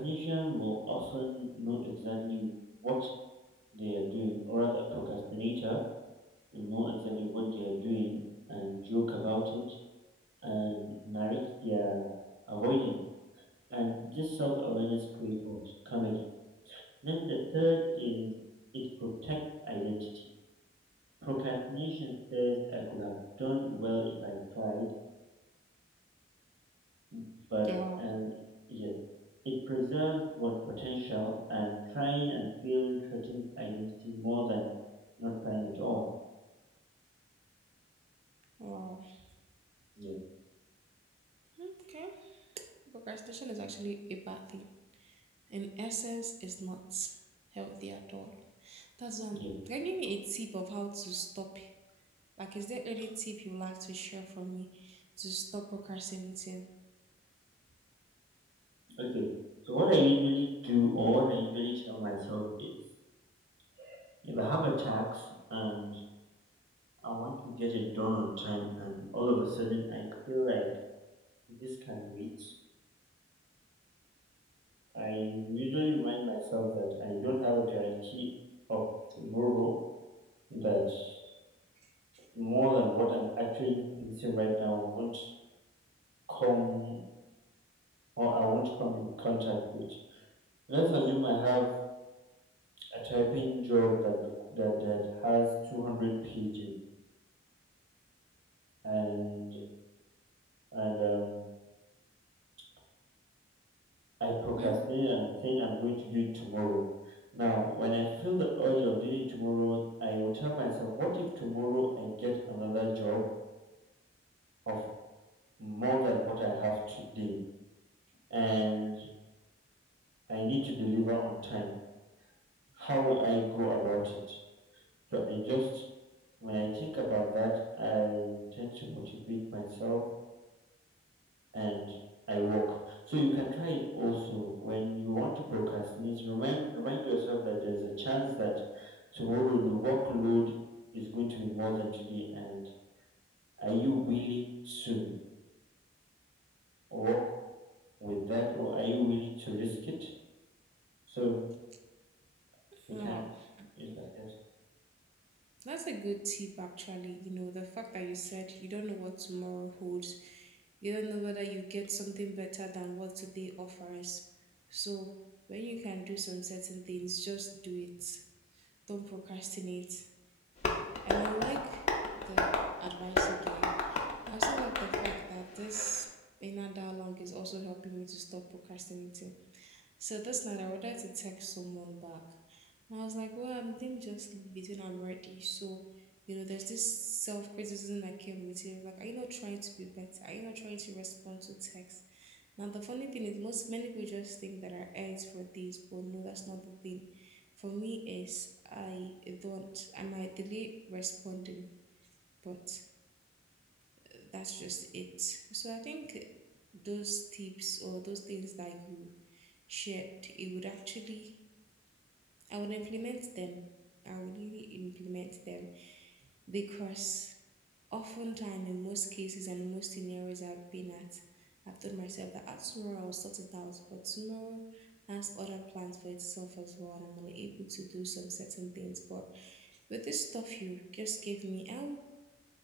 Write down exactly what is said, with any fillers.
Clinicians will often know exactly what they are doing, or rather, a procrastinator will know exactly what they are doing and joke about it and narrate their avoidance. And this self awareness creates what? Comedy. Then the third is it protects identity. Procrastination says I could have done well if I tried, but Yeah. and yes, it preserves what potential, and trying and failing threatens identity more than not trying at all. Wow. Yes. Okay. Procrastination is actually a bad thing. In essence, it's not healthy at all. That's um. Yes. Can you give me a tip of how to stop it? Like, is there any tip you'd like to share for me to stop procrastinating? Okay. So what I usually do, or what I usually tell myself is, if I have a task and I want to get it done on time, and all of a sudden I feel like this can wait, I usually remind myself that I don't have a guarantee of tomorrow, that more than what I'm actually facing right now won't come, or I won't come in contact with. Let's assume I have a typing job that that, that has two hundred pages, and and um, I procrastinate and think I'm going to do it tomorrow. Now, when I feel the urge of doing it tomorrow, I will tell myself, what if tomorrow I get another job of more than what I have today, and I need to deliver on time? How will I go about it? So I just, when I think about that, I tend to motivate myself and I work. So you can try it also. When you want to procrastinate, remind remind yourself that there's a chance that tomorrow the workload is going to be more than today, and are you willing to work with that, or are you willing to risk it? So you can Wow. use that. Yes. That's a good tip, actually. You know, the fact that you said you don't know what tomorrow holds, you don't know whether you get something better than what today offers. So, when you can do some certain things, just do it. Don't procrastinate. And I like the advice you gave. I also like the fact that this inner dialogue is also helping me to stop procrastinating. So, this night I wanted to text someone back. And I was like, well, I'm thinking just leave it when I'm ready. So, you know, there's this self criticism that came with it. Like, are you not trying to be better? Are you not trying to respond to text? Now, the funny thing is, most many people just think that our aids for this, but no, that's not the thing. For me, is I don't, I might delay responding, but that's just it. So, I think those tips or those things that you shared, it would actually I would implement them. I would really implement them because oftentimes, in most cases and most scenarios I've been at, I've told myself that at tomorrow I'll sort it out, but tomorrow has other plans for itself as well, and I'm unable to do some certain things. But with this stuff you just gave me, I'll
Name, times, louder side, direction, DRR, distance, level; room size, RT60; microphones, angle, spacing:
voice 1, 0.0-2.6 2.8-3.1 3.7-5.8 6.5-8.2 8.5-9.8 10.4-12.1 12.5-12.9 13.7-15.6 15.9-16.1 16.7-18.3 18.7-19.4 19.6-20.1 21.2-23.1 23.4-24.9 27.1-27.2 27.5-27.7 28.0-28.3 28.7-28.9 29.4-33.0 33.2-34.7 35.2-36.0 40.0-40.1 49.3-49.5 59.0-59.2 59.6-62.8 63.8-64.0 64.2-65.9 67.0-70.6 71.6-72.5 74.9-78.3 78.7-78.8 79.2-79.7 80.5-81.3 82.3-85.3 86.3-87.0 88.2-89.8 90.7-91.7 92.9-94.2 94.5-96.7 98.8-99.6 100.7-101.4 104.2-106.8 107.3-113.2 114.7-114.8 115.6-117.4 118.3-119.1 120.3-121.7 122.8-124.4 125.1-125.8 126.4-127.5 127.8-130.0 131.5-132.0 132.3-140.5 140.9-142.6 143.6-145.1 146.9-147.2 148.0-150.1 151.1-151.4 153.0-153.2 153.8-154.2, equal, 65° right, 0 dB, 0.7 m, -32 dB
voice 2, 27.6-28.1 38.6-39.2 41.6-44.7 45.0-45.2 45.5-47.2 47.5-48.4 48.6-51.7 52.4-56.7 104.6-104.8 152.7-154.1 155.6-164.2 164.7-165.2 165.5-168.2 168.6-170.1 170.6-172.6 172.8-176.1 176.4-185.9 186.3-201.7 202.4-202.8 204.1-206.3 206.7-211.4 212.5-213.7 214.0-217.3 217.9-232.0, right 4 dB, 35° right, 5 dB, 0.3 m, -41 dB
Tap, 170.6-176.1, left 2 dB, 40° left, 0.4 m, -34 dB
3.7 x 3.1 x 2.4 m, 1.1 s
head